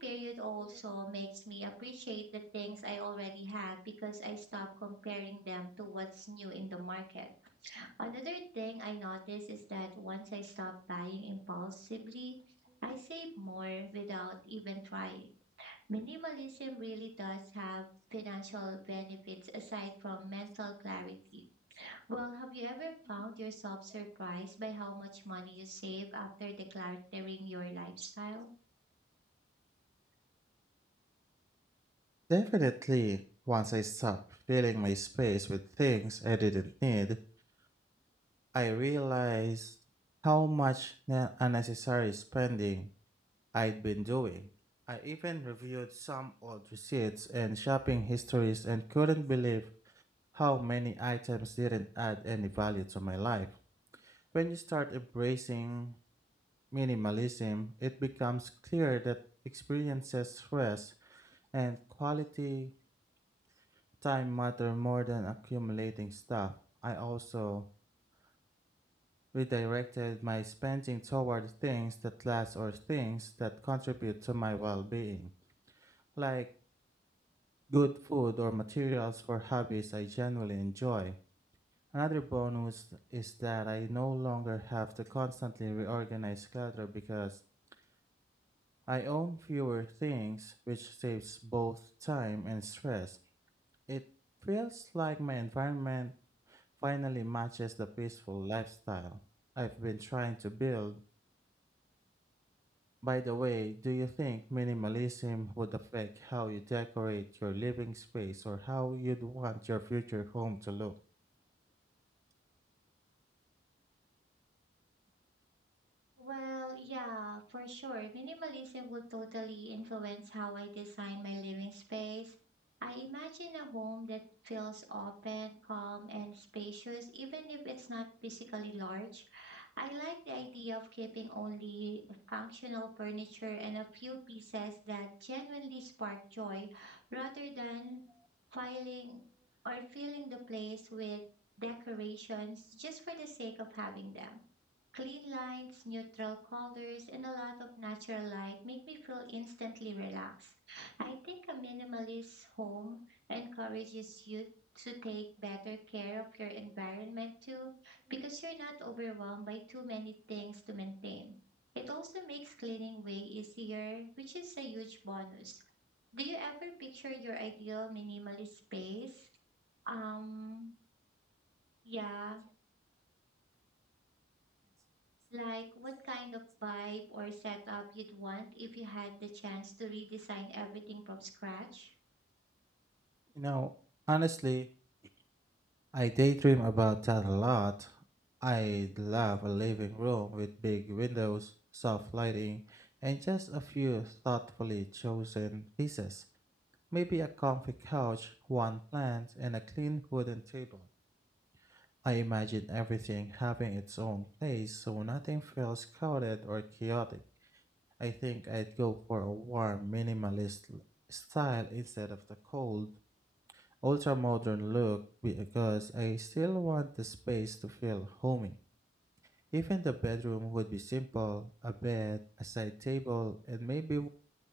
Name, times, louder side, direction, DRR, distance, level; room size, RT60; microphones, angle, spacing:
voice 1, 0.0-7.3 7.6-12.4 12.8-15.2 15.6-17.9 18.1-21.4 21.8-28.5 116.2-122.3 122.8-124.2 124.4-132.0 132.3-138.0 138.5-139.2 139.6-141.3 141.6-144.4 144.9-154.5 154.7-161.4 161.7-165.6 166.1-169.3 169.8-170.7 171.8-172.4 175.3-181.9, right 1 dB, 70° right, 2 dB, 2.1 m, -43 dB
voice 2, 32.3-37.2 38.5-39.8 40.2-42.9 43.5-44.5 44.9-49.7 50.3-53.5 53.9-56.0 56.7-59.2 59.5-62.7 64.0-66.5 66.8-67.6 69.3-75.3 75.8-76.5 77.7-81.1 81.9-87.4 88.9-93.2 93.9-94.0 94.4-96.1 96.5-99.2 99.6-101.0 103.0-110.9 183.4-183.7 184.1-184.7 185.9-188.0 188.4-196.2 196.9-200.9 201.7-207.2 208.0-210.8 211.1-212.2 212.5-212.9 213.5-218.5 219.5-224.1, right 2 dB, 15° right, 10 dB, 0.3 m, -35 dB
10.5 x 9.0 x 2.7 m, 0.40 s
head